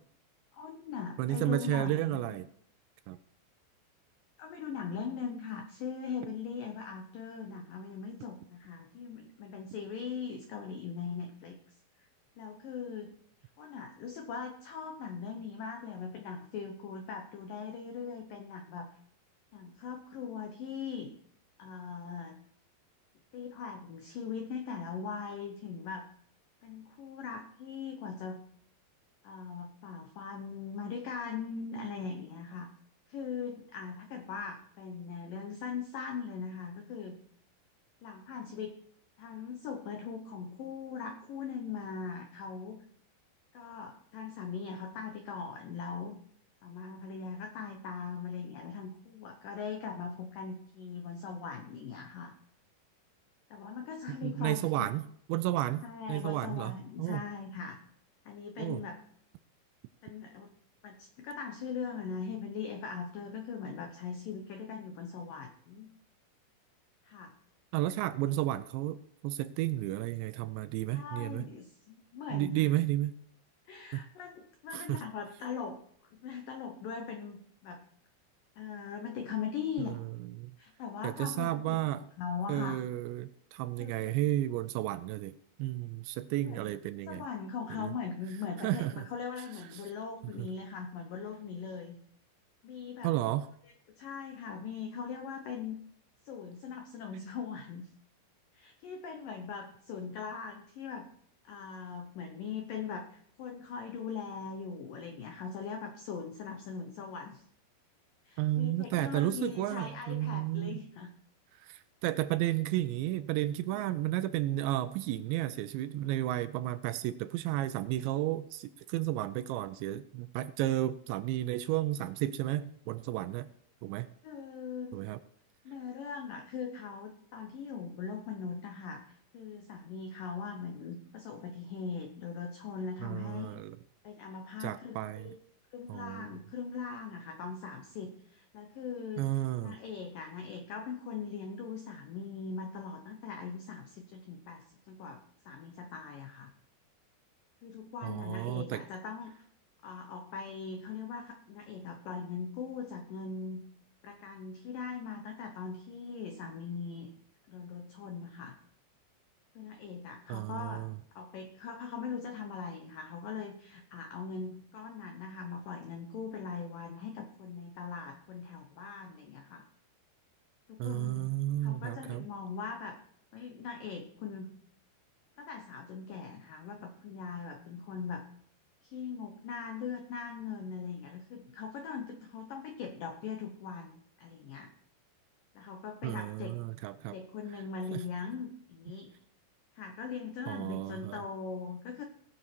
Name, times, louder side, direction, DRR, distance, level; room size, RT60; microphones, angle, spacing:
voice 1, 0.5-2.2 4.4-11.6 12.0-12.1 12.4-13.1 13.6-18.9 19.5-21.1 21.6-22.4 23.3-26.1 26.6-28.4 29.2-32.7 33.1-37.2 38.0-38.8 39.2-42.8 43.5-46.2 46.6-52.3 53.5-54.9 55.8-57.8 58.3-59.0 60.0-60.5 60.8-65.9 67.0-67.3 70.9-72.7 73.7-75.8 76.1-77.4 77.6-77.9 78.6-80.0 80.6-82.8 83.8-84.1 86.5-86.7 87.1-92.0 92.6-93.1 94.0-95.8 96.3-97.9 98.5-101.1 101.5-107.4 108.3-111.1 113.7-113.9 124.2-125.0 125.7-133.6 134.0-135.4 135.7-146.5 147.6-149.5 149.8-153.6 154.0-157.1 157.5-158.6 159.6-160.9 161.1-169.7 170.7-171.3 171.6-173.0 173.3-174.5 175.4-178.2 178.8-184.7 185.6-186.6 187.1-189.1 189.8-192.0, left 6 dB, 90° left, 5 dB, 1.9 m, -40 dB
voice 2, 1.2-2.5 3.1-3.2 54.1-55.0 55.3-55.8 56.1-57.2 58.6-58.8 67.7-71.4 72.3-73.1 73.9-74.0 74.7-75.0 79.8-79.9 80.4-80.5 81.0-82.1 82.5-87.2 87.7-87.9 88.6-89.1 90.4-90.5 93.0-93.5 108.4-110.9 111.6-123.5 123.8-124.1 124.9-125.2 133.0-133.8 134.6-135.3 135.9-136.3 139.2-139.8 148.0-148.8 160.3-161.0 170.8-172.3 186.0-187.2 187.9-188.0 190.5-191.2, right 15 dB, 85° right, 13 dB, 2.7 m, -32 dB
19.5 x 6.9 x 4.5 m, 0.64 s
omnidirectional pair, 5.4 m